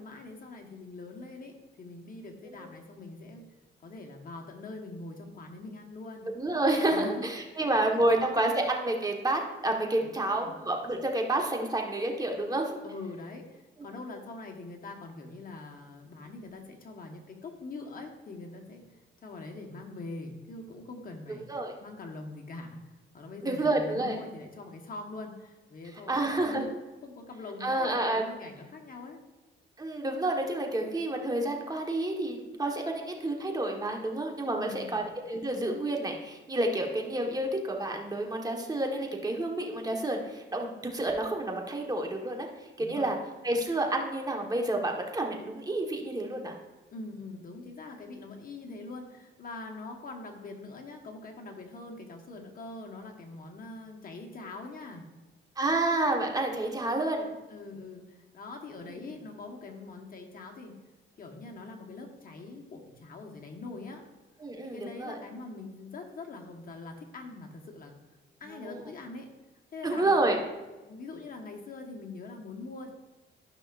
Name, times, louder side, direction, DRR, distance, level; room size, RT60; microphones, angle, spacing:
voice 1, 0.0-3.4 3.8-6.3 6.9-8.5 10.0-10.6 12.8-18.8 19.2-22.8 23.1-26.6 27.0-29.2 34.5-35.1 42.8-43.1 46.9-55.0 57.5-60.7 61.2-64.0 64.6-67.9 68.4-69.3 69.7-70.1 70.8-72.9, left 3 dB, 45° left, 2 dB, 1.4 m, -43 dB
voice 2, 6.3-12.7 21.3-21.8 23.4-24.2 26.1-26.7 27.6-28.2 29.8-42.5 42.8-43.2 43.4-46.5 55.6-57.3 58.9-59.0 64.4-65.2 68.4-68.9 69.8-70.4, right 2 dB, 20° right, 1 dB, 1.4 m, -29 dB
12.5 x 5.7 x 2.6 m, 1.2 s
cardioid pair, 90°, 20 cm